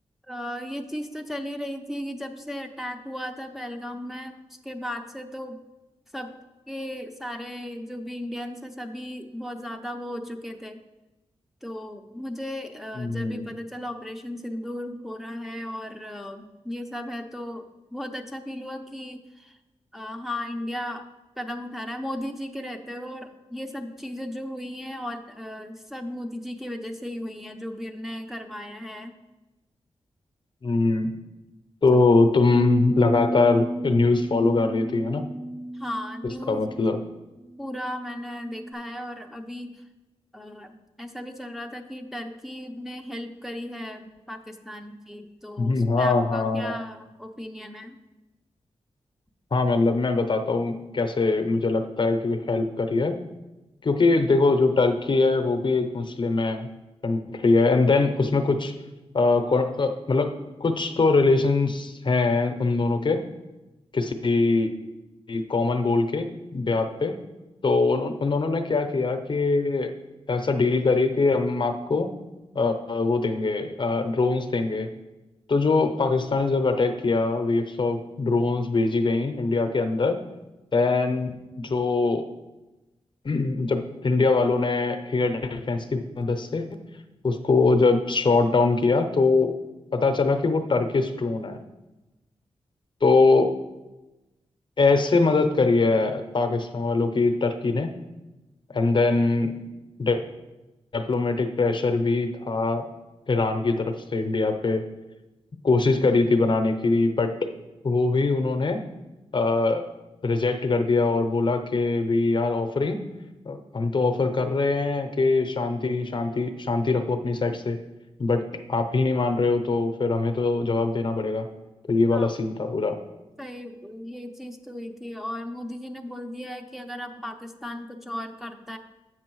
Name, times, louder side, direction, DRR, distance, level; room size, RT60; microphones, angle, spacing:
voice 1, 0.3-5.6 6.1-6.3 6.7-10.8 11.6-19.6 19.9-21.1 21.4-29.1 31.9-32.0 35.7-36.6 37.6-39.8 40.3-48.0 122.1-122.3 123.4-128.8, left 1 dB, 5° right, 3 dB, 0.6 m, -36 dB
voice 2, 13.0-13.4 30.6-31.1 31.8-35.2 36.5-37.0 45.6-46.7 49.5-53.2 53.8-56.7 57.0-58.7 59.1-60.3 60.6-63.2 63.9-64.7 65.3-67.1 67.6-69.9 70.3-72.1 72.5-74.9 75.5-80.2 80.7-82.2 83.2-86.7 87.2-89.5 89.9-91.6 93.0-93.5 94.8-97.9 98.7-99.5 100.0-100.2 100.9-102.8 103.3-104.8 105.6-107.3 107.8-108.8 109.3-109.8 110.2-113.0 113.5-117.8 118.2-118.4 118.7-121.5 121.9-123.0, left 3 dB, 45° left, 7 dB, 0.7 m, -22 dB
sound 1, 32.5-38.7, right 1 dB, 70° right, 1.0 m, -33 dB
7.3 x 6.2 x 4.6 m, 1.1 s
cardioid pair, 70°, 11 cm